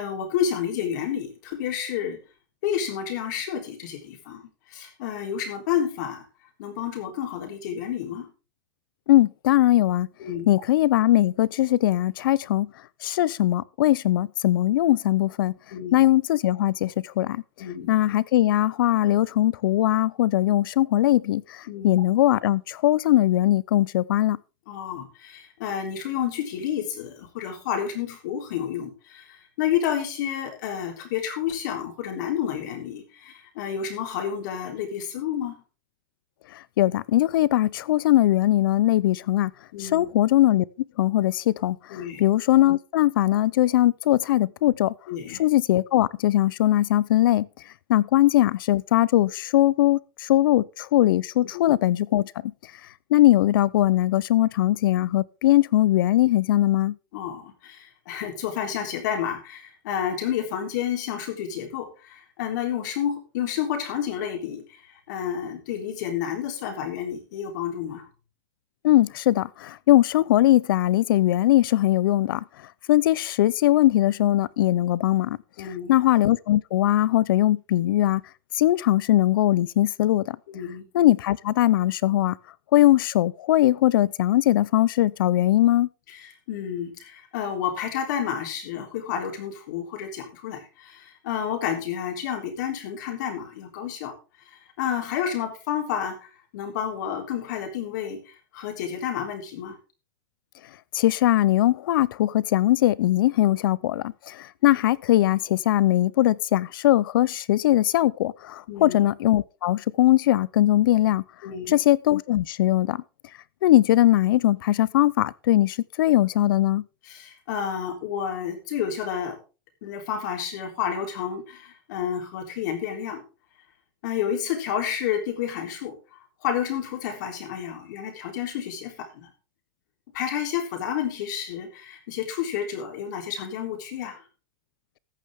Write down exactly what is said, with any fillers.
呃，我更想理解原理，特别是为什么这样设计这些地方。呃，有什么办法能帮助我更好的理解原理吗？嗯，当然有啊。嗯，你可以把每个知识点啊拆成是什么、为什么、怎么用三部分，那嗯用自己的话解释出来。嗯那还可以呀、画流程图啊，或者用生活类比，也嗯，能够啊让抽象的原理更直观了。哦，呃，你说用具体例子或者画流程图很有用。那遇到一些呃特别抽象或者难懂的原理，呃，有什么好用的类比思路吗？有的，你就可以把抽象的原理呢类比成啊生嗯，活中的流程或者系统。比对如说呢，算法呢就像做菜的步骤，对，数据结构啊就像收纳箱分类。那关键啊是抓住输入、输入、处理、输出的本质过程。那你有遇到过哪个生活场景啊和编程原理很像的吗？哦，做饭像写代码，呃，整理房间像数据结构，呃，那用生活用生活场景类比，呃，对理解难的算法原理也有帮助吗？嗯，是的，用生活例子啊理解原理是很有用的。分析实际问题的时候呢，也能够帮忙。那嗯画流程图啊，或者用比喻啊，经常是能够理清思路的。嗯，那你排查代码的时候啊，会用手绘或者讲解的方式找原因吗？嗯，呃，我排查代码时会画流程图或者讲出来，呃，我感觉啊，这样比单纯看代码要高效。嗯，还有什么方法能帮我更快的定位和解决代码问题吗？其实啊，你用画图和讲解已经很有效果了。那还可以啊，写下每一步的假设和实际的效果，或者嗯呢，用调试工具啊跟踪变量，这嗯。些都是很实用的。那你觉得哪一种排查方法对你是最有效的呢？呃，我最有效的呃方法是画流程，嗯、和推演变量。嗯、有一次调试递归函数，画流程图才发现，哎呀，原来条件顺序写反了。排查一些复杂问题时，那些初学者有哪些常见误区呀？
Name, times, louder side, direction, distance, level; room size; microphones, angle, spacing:
voice 1, 0.0-2.2 2.6-4.4 4.7-6.2 6.6-8.3 10.2-10.5 15.7-16.1 17.6-17.9 21.7-22.0 24.7-35.5 39.7-40.1 41.9-42.2 45.1-45.4 51.5-51.7 57.1-68.1 75.6-76.0 80.5-80.8 86.1-99.8 108.7-109.0 111.4-111.8 117.0-119.4 119.8-123.2 124.0-129.3 130.1-134.2, left 9 dB, 55° left, 3.5 m, -30 dB
voice 2, 9.1-10.1 10.5-12.7 13.0-15.5 15.9-17.4 17.9-24.4 36.5-39.5 39.8-40.6 41.0-44.9 45.4-47.5 47.9-52.5 53.1-57.0 68.8-72.4 72.9-75.4 75.9-78.2 78.5-80.4 80.9-82.4 82.7-85.9 100.9-111.2 111.7-113.0 113.6-116.8, left 14 dB, 70° left, 0.6 m, -20 dB
14.0 x 9.6 x 3.6 m
supercardioid pair, 175°, 12 cm